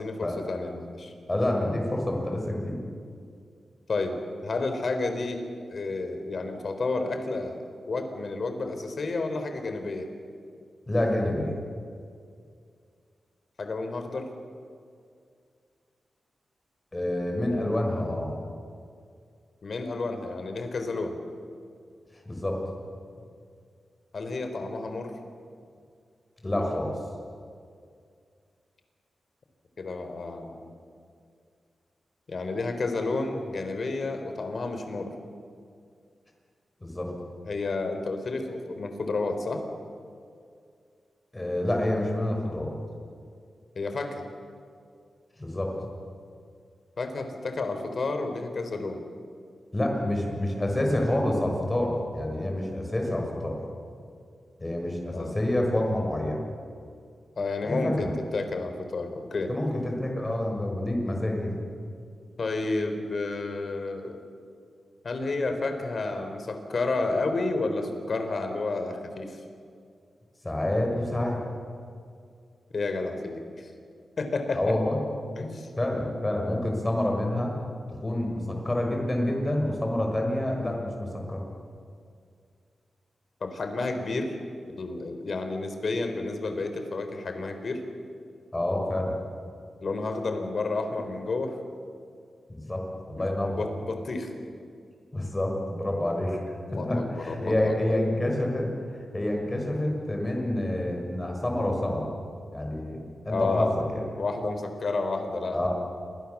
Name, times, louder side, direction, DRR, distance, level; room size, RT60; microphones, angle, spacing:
voice 1, 0.0-1.1 3.9-4.2 4.4-5.4 5.7-10.1 13.6-14.3 19.6-21.2 24.1-25.1 29.8-30.7 32.3-35.1 37.5-39.6 43.8-44.3 47.0-49.0 55.1-55.4 57.4-59.5 62.4-64.2 65.0-69.4 72.7-73.7 74.2-74.8 75.4-75.7 83.4-84.4 84.7-87.8 89.8-91.6 93.2-94.3 96.6-97.8 103.3-103.8 104.2-105.7, left 3 dB, 50° left, 6 dB, 3.7 m, -31 dB
voice 2, 1.3-2.8 10.9-11.6 16.9-18.4 22.2-22.6 26.4-26.9 36.8-37.1 41.3-42.8 45.4-45.7 49.7-53.6 54.6-56.4 57.6-58.1 59.5-61.6 70.4-71.4 74.5-75.0 75.8-77.5 78.0-81.4 88.5-89.1 92.5-93.6 95.1-96.4 96.8-98.7 99.1-102.1 102.5-104.0 105.5-105.7, left 1 dB, 20° left, 1 dB, 6.5 m, -28 dB
28.5 x 24.0 x 7.3 m, 2.3 s
wide cardioid pair, 110°, 0 cm